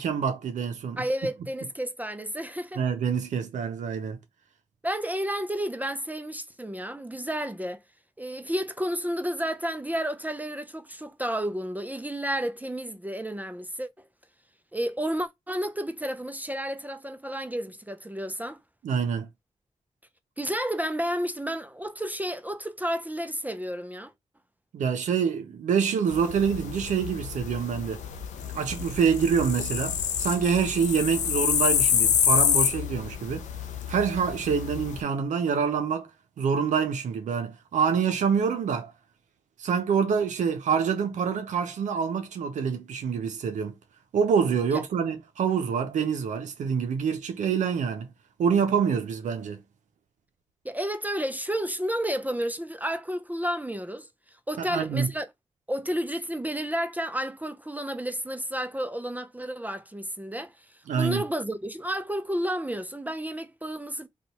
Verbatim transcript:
Ken battıydı en son. Ay evet, deniz kestanesi. Evet, deniz kestanesi aynen. Bence eğlenceliydi. Ben sevmiştim ya. Güzeldi. E, fiyatı konusunda da zaten diğer otellere göre çok çok daha uygundu. İlgililer de temizdi, en önemlisi. E, ormanlıkta bir tarafımız. Şelale taraflarını falan gezmiştik, hatırlıyorsan. Aynen. Güzeldi, ben beğenmiştim. Ben o tür şey, o tür tatilleri seviyorum ya. Ya şey, beş yıldız otele gidince şey gibi hissediyorum ben de. Açık büfeye giriyorum mesela. Sanki her şeyi yemek zorundaymışım gibi. Param boşa gidiyormuş gibi. Her ha- şeyden, imkanından yararlanmak zorundaymışım gibi. Yani anı yaşamıyorum da sanki orada şey, harcadığım paranın karşılığını almak için otele gitmişim gibi hissediyorum. O bozuyor. Ya, Yoksa hani havuz var, deniz var. İstediğin gibi gir çık eğlen yani. Onu yapamıyoruz biz bence. ya evet öyle. Şu, şundan da yapamıyoruz. Şimdi biz alkol kullanmıyoruz. Ha, Otel aynen. mesela, otel ücretini belirlerken alkol kullanabilir. Sınırsız alkol olanakları var kimisinde. Bunları Aynen. baz alıyor. Şimdi alkol kullanmıyorsun. Ben yemek bağımlısı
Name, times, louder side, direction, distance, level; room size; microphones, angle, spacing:
voice 1, 0.0-1.0 2.8-4.2 18.8-19.3 24.7-28.0 28.5-33.5 33.9-36.1 36.4-38.9 39.6-43.7 44.1-48.1 48.4-49.6 54.6-55.1 60.9-61.2, right 6 dB, 85° right, 0.6 m, -26 dB
voice 2, 1.0-2.8 4.8-7.8 8.2-14.1 14.7-18.6 20.4-24.1 44.7-44.8 50.6-54.1 54.5-55.3 55.7-64.1, equal, 15° right, 0.5 m, -31 dB
sound 1, 26.1-35.0, left 8 dB, 90° left, 0.4 m, -27 dB
2.7 x 2.3 x 4.0 m
supercardioid pair, 40°, 12 cm